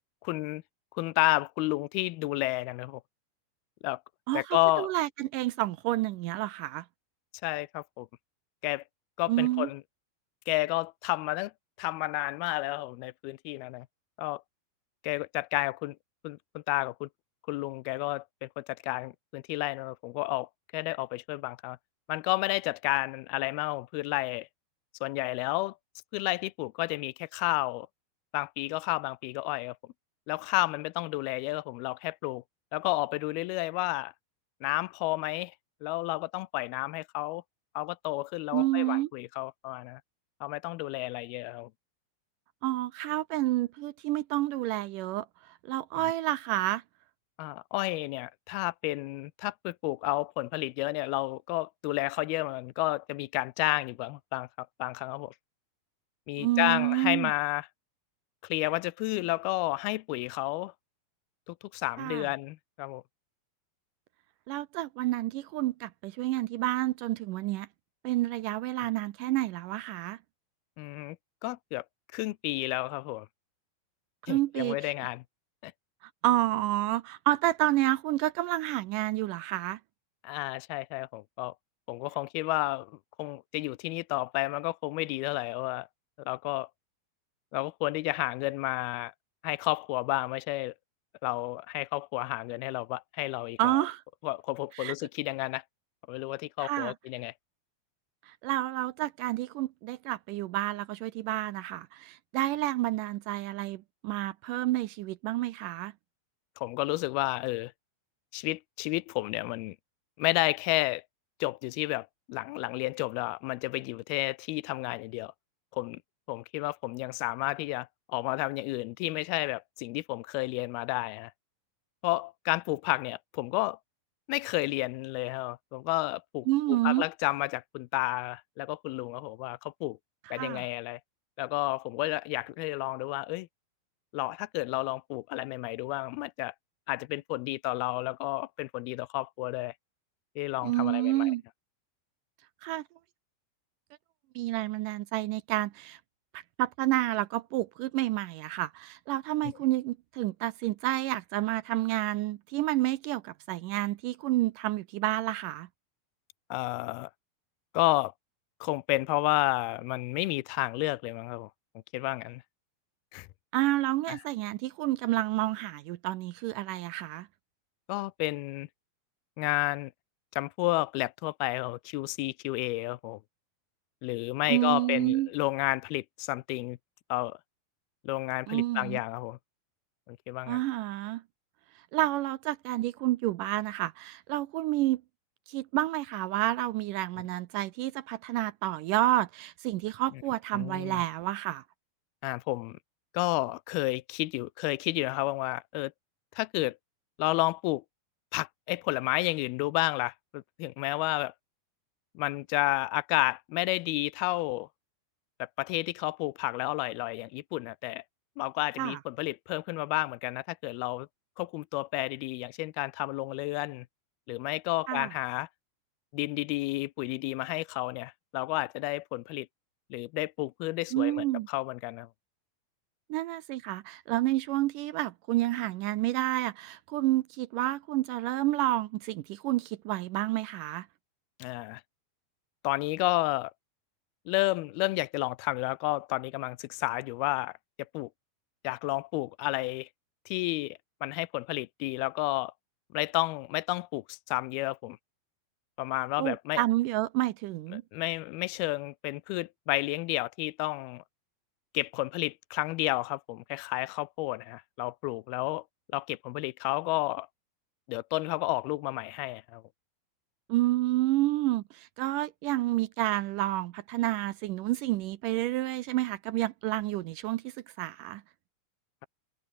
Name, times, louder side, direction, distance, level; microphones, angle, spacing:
voice 1, 0.2-0.6 0.9-3.0 3.8-4.0 4.3-4.9 7.4-8.1 8.6-8.8 9.2-9.8 10.5-11.5 11.8-13.9 14.2-14.4 15.0-16.0 16.2-17.1 17.5-21.8 22.1-24.5 25.0-25.7 26.1-27.9 28.3-29.8 30.3-32.4 32.7-34.1 34.6-35.5 35.8-37.4 37.8-40.0 40.4-41.7 47.4-55.3 56.3-57.7 58.4-60.7 61.5-63.0 70.8-71.2 71.4-71.9 72.1-73.3 74.3-75.2 75.6-75.7 80.2-81.5 81.9-85.9 86.3-86.7 87.5-89.1 89.4-90.7 91.2-93.8 94.2-95.6 96.1-97.3 106.6-107.7 108.3-109.8 110.2-111.0 111.4-115.3 115.7-116.0 116.3-121.3 122.0-123.8 124.3-130.0 130.3-131.0 131.4-133.5 134.1-136.5 136.9-139.7 140.4-141.3 156.5-157.1 157.7-158.1 158.6-161.5 161.9-162.4 163.1-163.3 164.1-164.2 167.9-168.7 169.4-169.9 170.3-173.2 174.0-176.8 177.1-177.4 178.0-179.4 180.1-180.6 190.5-191.0 192.2-192.8 193.1-195.9 196.4-196.8 197.2-197.8 198.3-201.3 202.2-204.7 205.4-208.0 208.4-211.1 211.4-213.9 214.3-215.5 216.1-219.5 219.9-222.1 231.4-231.8 232.6-233.5 234.3-237.5 237.9-238.1 238.6-239.9 240.3-242.5 242.9-245.0 245.8-246.6 247.7-251.0 251.7-255.6 255.9-257.3 257.9-259.6, left 22 dB, 85° left, 2.6 m, -31 dB
voice 2, 4.3-6.9 9.3-9.7 38.5-39.1 42.6-46.8 56.4-57.3 62.0-62.3 64.5-67.7 68.0-70.2 74.3-74.9 76.2-79.8 93.6-94.0 94.7-94.9 96.6-96.9 98.3-105.9 126.5-127.1 130.3-130.7 140.6-141.4 142.6-142.8 144.4-146.0 146.3-155.7 163.5-167.3 174.5-175.3 178.5-179.0 180.5-181.2 181.9-185.0 185.5-191.6 208.8-209.0 214.9-215.1 220.9-221.5 223.1-230.9 246.2-247.8 260.5-268.2, right 16 dB, 80° right, 2.0 m, -29 dB
omnidirectional pair, 4.4 m